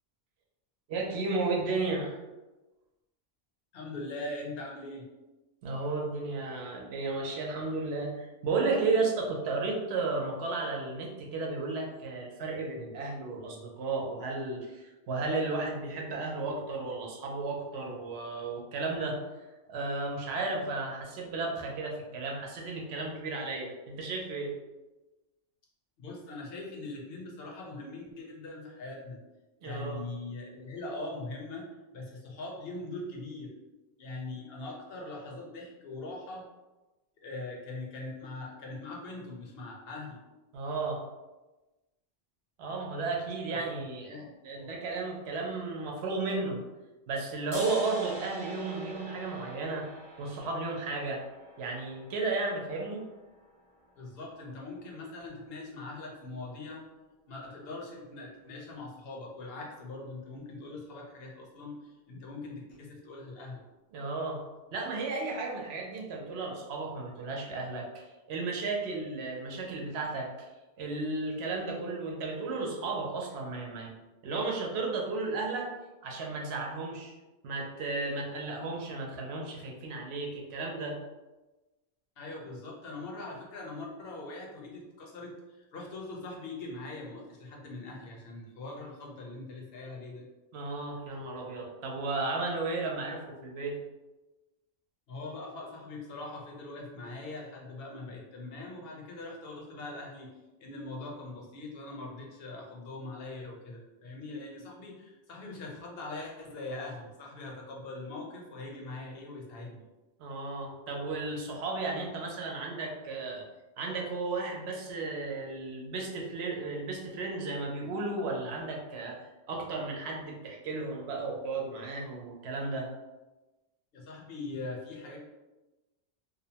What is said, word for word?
يا كيمو، إيه الدنيا؟ الحمد لله. انت عامل ايه؟ اهو الدنيا الدنيا ماشيه الحمد لله. بقول لك ايه يا اسطى، كنت قريت مقال على النت كده بيقول لك الفرق بين الاهل والاصدقاء، وهل وهل الواحد بيحب اهله اكتر ولا اصحابه اكتر و- والكلام ده. آه، مش عارف، حسيت بلبخه كده في الكلام، حسيت ان الكلام كبير عليا. انت شايف ايه؟ بص، انا شايف ان الاتنين بصراحة مهمين جدا في حياتنا. يعني اه. العيلة اه مهمة، بس الصحاب ليهم دور كبير. يعني انا اكتر لحظات ضحك وراحة آه، كانت كانت مع كانت معاكم انتوا، مش مع اهلي. اه. اه، ما هو ده اكيد بس يعني. ده كلام كلام مفروغ منه. بس اللي هو برضه الاهل ليهم ليهم حاجه معينه، والصحاب ليهم حاجه، يعني كده يعني فاهمني. بالظبط، انت ممكن مثلا تتناقش مع اهلك في مواضيع ما تقدرش تتنا- تتناقشها مع صحابك، والعكس برضو. انت ممكن تقول لاصحابك حاجات اصلا انت ممكن تتكسف تقولها لاهلك. اه، لا، ما هي اي حاجه من الحاجات دي انت بتقولها لاصحابك ما بتقولهاش لاهلك. المشاكل المشاكل بتاعتك، الكلام ده كله انت بتقوله لاصحابك اصلا. ما ما اللي هو مش هترضى تقوله لاهلك عشان ما تزعلهمش، ما ت... ما تقلقهمش، ما تخليهمش خايفين عليك الكلام ده. ايوه بالظبط. انا مره على فكره انا مره وقعت وايدي اتكسرت، رحت قلت لصاحبي يجي معايا، ما قلتش لحد من اهلي عشان حوار الخضه اللي انت لسه قايل عليه ده. اه، يا نهار ابيض. طب وعملوا ايه لما عرفوا في البيت؟ هو بقى ف- صاحبي بصراحه فضل واقف معايا لحد بقى ما بقيت تمام، وبعد كده رحت قلت بقى لاهلي ان الموضوع كان بسيط، وانا ما رضيتش اخضهم عليا وكده، فاهمني؟ لان صاحبي صاحبي مش هيتخض عليا زي اهلي. صاحبي هيتقبل الموقف وهيجي معايا ايه ويساعدني. اه، طب والصحاب، يعني انت مثلا عندك آه، عندك هو واحد بس، آه، البيست فلي... البيست فريند زي ما بيقولوا، ولا عندك آه، اكتر من حد بتحكي لهم بقى وبتقعد معاه والكلام ده؟ يا صاحبي، آه، في حاجات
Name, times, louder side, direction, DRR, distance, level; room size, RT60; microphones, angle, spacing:
voice 1, 0.9-2.2 5.6-19.2 19.7-24.5 29.6-30.0 40.5-41.0 42.6-46.6 47.1-49.9 50.2-51.2 51.6-53.0 63.9-64.4 64.7-70.5 70.8-73.9 74.2-75.7 76.0-77.1 77.4-81.0 90.5-93.8 110.2-113.4 113.8-122.9, right 3 dB, 80° right, -1 dB, 0.9 m, -34 dB
voice 2, 3.7-5.0 26.0-29.2 29.6-33.5 34.0-36.5 37.2-40.2 43.5-44.7 54.0-56.9 57.3-63.6 82.2-90.3 95.1-100.3 100.6-109.8 123.9-125.2, left 2 dB, 70° left, -1 dB, 0.8 m, -42 dB
sound 1, 47.5-54.5, right 3 dB, 40° right, 0.5 m, -43 dB
2.6 x 2.0 x 2.7 m, 1.1 s
omnidirectional pair, 1.1 m